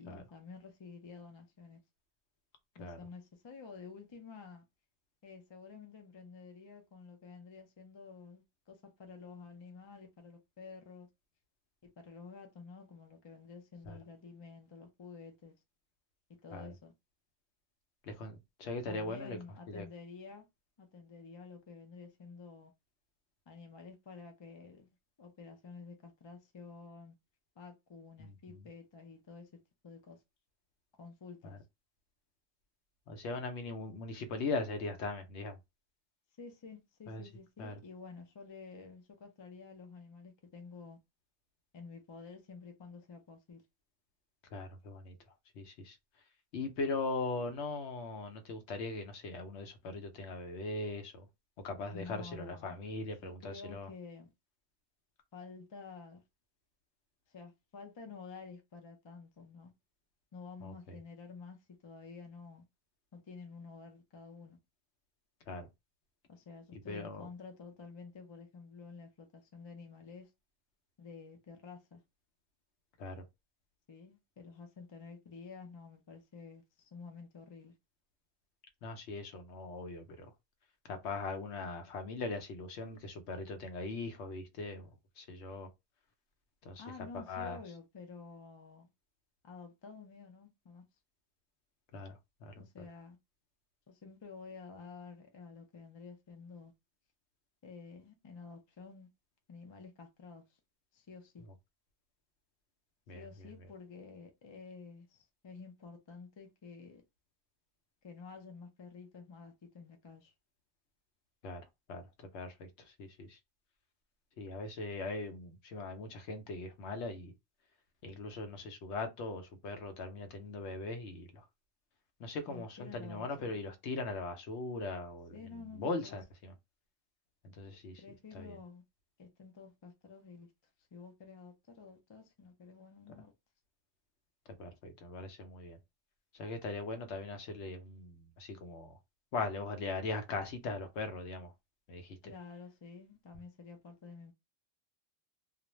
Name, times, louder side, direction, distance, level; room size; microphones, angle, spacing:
voice 1, 0.0-1.8 2.8-4.6 5.2-11.1 11.8-15.5 16.4-16.9 18.8-20.5 20.8-22.7 23.5-24.9 25.2-27.1 27.6-29.5 29.8-30.2 31.0-31.5 36.4-41.0 41.7-43.6 51.9-52.8 53.2-54.3 55.3-56.2 57.3-59.7 60.3-61.6 61.8-62.6 63.1-64.6 66.3-70.3 71.0-72.0 73.9-77.7 86.8-88.9 89.4-90.8 92.6-93.2 93.9-96.7 97.6-99.1 99.5-100.4 100.9-101.4 103.1-107.0 108.0-110.3 122.5-123.6 125.3-126.2 128.0-128.8 129.2-130.5 130.9-133.3 142.2-144.3, left 4 dB, 50° left, 0.3 m, -50 dB
voice 2, 18.0-19.4 19.7-19.9 28.2-28.6 31.4-31.6 33.1-35.6 37.1-37.2 37.6-37.7 44.5-45.1 45.6-46.0 46.5-51.3 51.6-53.9 60.6-61.0 65.5-65.7 66.9-67.3 73.0-73.2 78.8-80.3 80.9-84.9 85.2-85.7 86.6-86.8 87.1-87.6 91.9-92.9 103.1-103.2 111.4-111.6 111.9-112.7 113.0-113.4 114.4-117.3 118.0-121.4 122.2-126.5 127.5-128.0 128.3-128.5 134.6-135.8 136.3-138.9 139.3-141.5 141.9-142.3, left 3 dB, 90° left, 0.9 m, -40 dB
2.4 x 2.0 x 3.0 m
omnidirectional pair, 1.1 m